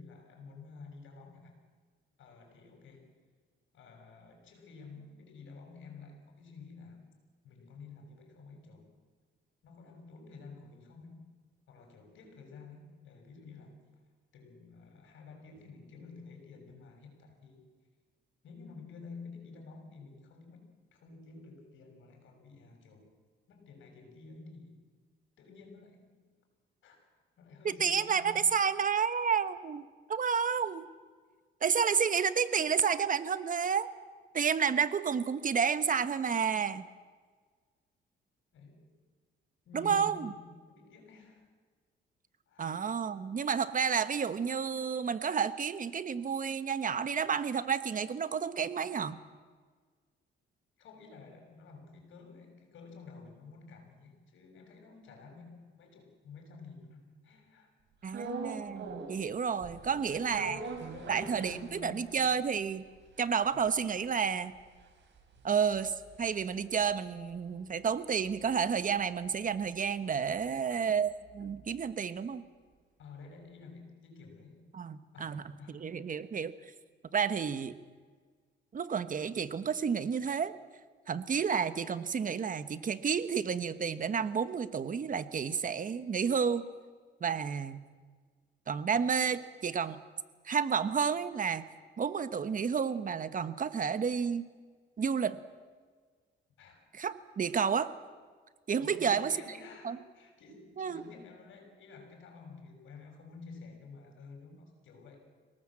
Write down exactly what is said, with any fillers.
là đã muốn uh, đi đá bóng chẳng hạn, uh, thì ok, uh, trước khi em quyết định đi đá bóng thì em lại có cái suy nghĩ là mình có nên làm như vậy không ấy, kiểu nó có đang tốn thời gian của mình không ấy, hoặc là kiểu tiếc thời gian ấy. Để ví dụ như là từng uh, hai ba tiếng thì mình kiếm được từng ấy tiền, nhưng mà hiện tại thì nếu như mà mình đưa ra quyết định đi đá bóng thì mình không những không kiếm được tiền mà lại còn bị uh, kiểu mất tiền này tiền kia ấy, thì tự nhiên nó lại nó lại thì tiền em làm nó để xài mà, đúng không? Tại sao lại suy nghĩ đến tiết tiền để xài cho bản thân thế? Tiền em làm ra cuối cùng cũng chỉ để em xài thôi mà, đúng không? Ờ, nhưng mà thật ra là ví dụ như mình có thể kiếm những cái niềm vui nho nhỏ, đi đá banh thì thật ra chị nghĩ cũng đâu có tốn kém mấy nhở. Không, ý là nó là một cái cớ cái cớ trong đầu mình muốn cả mình, chứ em thấy nó chả đáng mấy chục mấy trăm nghìn. À, chị hiểu rồi, có nghĩa là tại thời điểm quyết định đi chơi thì trong đầu bắt đầu suy nghĩ là ờ thay vì mình đi chơi mình phải tốn tiền thì có thể thời gian này mình sẽ dành thời gian để kiếm thêm tiền, đúng không? Ờ, đấy, đấy, ý là cái, cái kiểu đấy. À, à, hiểu, hiểu, hiểu, hiểu. Thật ra thì lúc còn trẻ chị cũng có suy nghĩ như thế. Thậm chí là chị còn suy nghĩ là chị sẽ kiếm thiệt là nhiều tiền để năm bốn mươi tuổi là chị sẽ nghỉ hưu. Và còn đam mê, chị còn tham vọng hơn ấy là bốn mươi tuổi nghỉ hưu mà lại còn có thể đi du lịch khắp địa cầu á. Chị không biết giờ em có suy nghĩ không? Chị, chị cũng biết em đấy, ý là cái tham vọng của em em không muốn chia sẻ, nhưng mà ờ, nó kiểu vậy.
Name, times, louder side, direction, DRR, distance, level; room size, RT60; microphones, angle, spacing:
voice 1, 0.0-1.6 2.2-3.1 3.7-7.0 7.4-8.9 9.6-11.3 11.7-13.7 14.3-17.6 18.4-20.6 20.9-23.1 23.5-24.7 25.4-26.1 26.8-27.0 27.4-28.5 30.4-30.5 38.5-39.0 39.6-41.4 42.5-42.7 50.8-57.8 59.6-62.2 73.0-74.6 75.1-75.9 96.6-96.8 98.8-105.2, left 4 dB, 75° left, 4 dB, 6.7 m, -51 dB
voice 2, 27.6-29.8 30.1-30.9 31.6-33.9 34.3-36.9 39.7-40.3 42.6-49.2 58.0-62.8 63.2-64.5 65.4-72.4 74.7-75.4 75.7-76.5 77.1-77.8 78.7-80.5 81.1-86.6 87.2-87.8 88.7-90.0 90.4-91.6 92.0-94.5 95.0-95.4 96.9-97.9 98.7-99.6 99.8-100.0 100.8-101.0, right 6 dB, 45° right, 13 dB, 1.2 m, -31 dB
sound 1, 58.1-59.3 59.6-62.2 62.6-62.7 62.9-67.4 67.7-71.8, right 3 dB, 65° right, 4.0 m, -45 dB
26.5 x 18.5 x 7.6 m, 1.5 s
cardioid pair, 90°, 20 cm